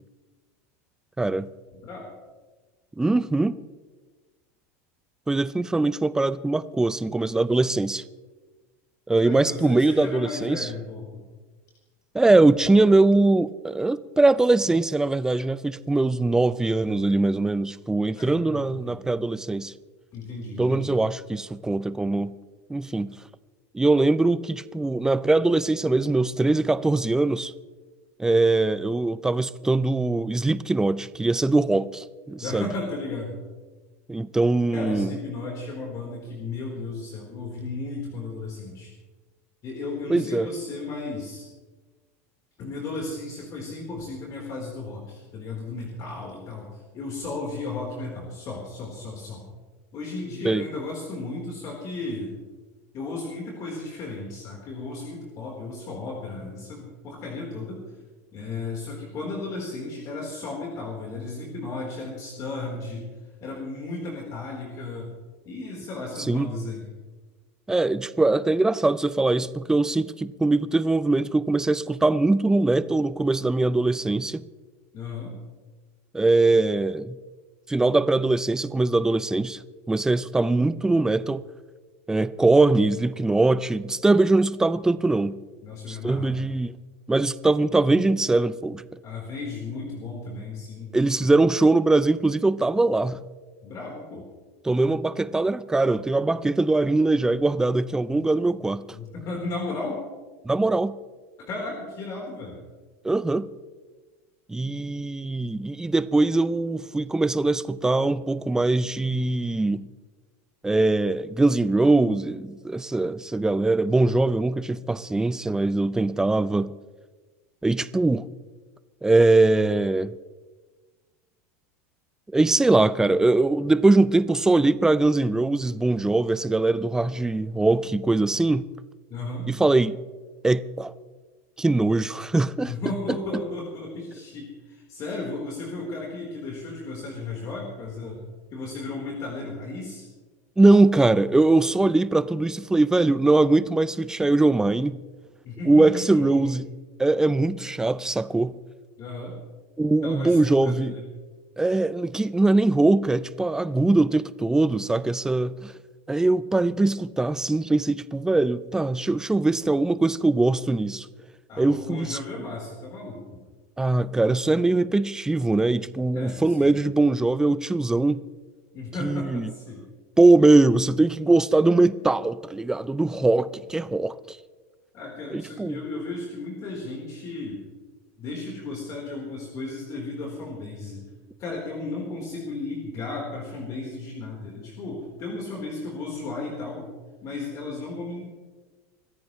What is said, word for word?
Cara, uhum. Foi definitivamente uma parada que marcou, assim, no começo da adolescência. Ah, e mais pro meio da adolescência. É, eu tinha meu. eh, Pré-adolescência, na verdade, né? Foi tipo meus nove anos ali, mais ou menos. Tipo, entrando na, na pré-adolescência. Pelo menos eu acho que isso conta como. Enfim. E eu lembro que, tipo, na pré-adolescência mesmo, meus treze, quatorze anos, é, eu tava escutando Slipknot, queria ser do rock, sabe? Tá ligado? Cara, Então. Slipknot é uma banda que, meu Deus do céu, eu ouvi muito quando adolescente. E Eu, eu não Pois sei é. você, mas a minha adolescência foi cem por cento a minha fase do rock, tá ligado? Do metal e tal. Eu só ouvia rock e metal, só, só, só, só. Hoje em dia eu Sei. ainda gosto muito, só que eu ouço muita coisa diferente, saca? Eu ouço muito pop, eu ouço ópera, essa porcaria toda. É, só que quando adolescente era só metal, velho. Era Slipknot, era Disturbed, era muita Metallica e, sei lá, essas Sim. bandas aí. É, tipo, é até engraçado você falar isso, porque eu sinto que comigo teve um movimento que eu comecei a escutar muito no metal no começo da minha adolescência. Aham. É, final da pré-adolescência, começo da adolescência. Comecei a escutar muito no metal. É, Korn, Slipknot. Disturbed eu não escutava tanto, não. Nossa, eu me amarrava. Disturbed. Mas eu escutava muito Avenged Sevenfold, cara. Avenged, muito bom também, sim. Eles fizeram um show no Brasil, inclusive eu tava lá. Brabo, pô. Tomei uma baquetada na cara. Eu tenho a baqueta do Arinla já guardada aqui em algum lugar do meu quarto. Na moral, Na moral. caraca, que irado, velho. Aham. E, e depois eu fui começando a escutar um pouco mais de é, Guns N' Roses, essa, essa galera. Bon Jovi eu nunca tive paciência, mas eu tentava. Aí, tipo, é... Aí, sei lá, cara. Eu, eu- depois de um tempo eu só olhei pra Guns N' Roses, Bon Jovi, essa galera do hard rock e coisa assim, e Aham. falei, eco, que nojo. Oxi. Sério, vo- você foi o cara que, que deixou de gostar de hard rock por causa que você virou um metaleiro raiz? Não, cara, eu, eu só olhei pra tudo isso e falei, velho, não aguento mais Sweet Child O' Mine. O Axl Rose é, é muito chato, sacou? Aham. É O, o uma Bon voz Jovi é, que não é nem rouca, é tipo aguda o tempo todo, saca? Essa. Aí eu parei pra escutar assim, pensei, tipo, velho, tá, deixa, eu deixa eu ver se tem alguma coisa que eu gosto nisso. Ah, Aí eu o fui. Bon es- Jovi é massa, tá maluco. Ah, cara, isso é meio repetitivo, né? E tipo, o É, fã médio sim. de Bon Jovi é o tiozão que. Sim. Pô, meu, você tem que gostar do metal, tá ligado? Do rock, que é rock. Ah, cara, Aí, isso- tipo, eu, eu vejo que muita gente deixa de gostar de algumas coisas devido à fanbase. Cara, eu não consigo ligar pra fanbase de nada. Tipo, tem algumas fanbases que eu vou zoar e tal, mas elas não vão me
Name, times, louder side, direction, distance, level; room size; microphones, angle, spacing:
voice 1, 1.2-1.5 3.0-3.6 5.3-8.0 9.1-10.7 12.1-19.7 20.6-22.3 22.7-23.1 23.7-27.5 28.2-32.7 34.1-35.1 40.1-40.5 50.4-50.6 66.3-66.5 67.7-74.4 76.1-77.2 77.7-79.6 79.9-81.4 82.1-85.4 85.9-86.7 87.1-88.8 90.9-93.2 94.6-98.8 100.5-101.0 103.0-103.5 104.5-109.9 110.6-116.7 117.6-118.3 119.0-120.1 122.3-128.7 129.5-130.0 130.4-130.9 131.6-132.7 140.6-145.0 145.6-146.6 147.0-148.6 149.8-150.9 151.6-155.7 156.1-161.1 161.6-162.2 163.8-168.2 169.0-169.5 170.2-174.4 175.3-175.8, right 2 dB, 5° right, 0.5 m, -21 dB
voice 2, 1.7-2.0 9.2-11.2 18.1-19.0 20.1-21.0 32.4-33.4 34.7-38.9 39.6-41.5 42.6-49.4 49.9-52.3 52.9-57.8 58.3-63.1 63.4-65.1 65.4-66.8 74.9-75.3 85.6-86.5 89.0-90.9 93.6-94.2 98.9-100.0 101.5-102.6 129.1-129.5 132.7-138.2 138.5-140.1 145.4-146.6 149.0-149.4 150.0-151.0 161.5-163.4 166.1-166.8 168.7-169.8 174.9-177.6 178.2-181.1 181.4-186.9 187.2-188.3, left 3 dB, 45° left, 3.9 m, -34 dB
25.5 x 14.0 x 3.2 m
supercardioid pair, 120°, 8 cm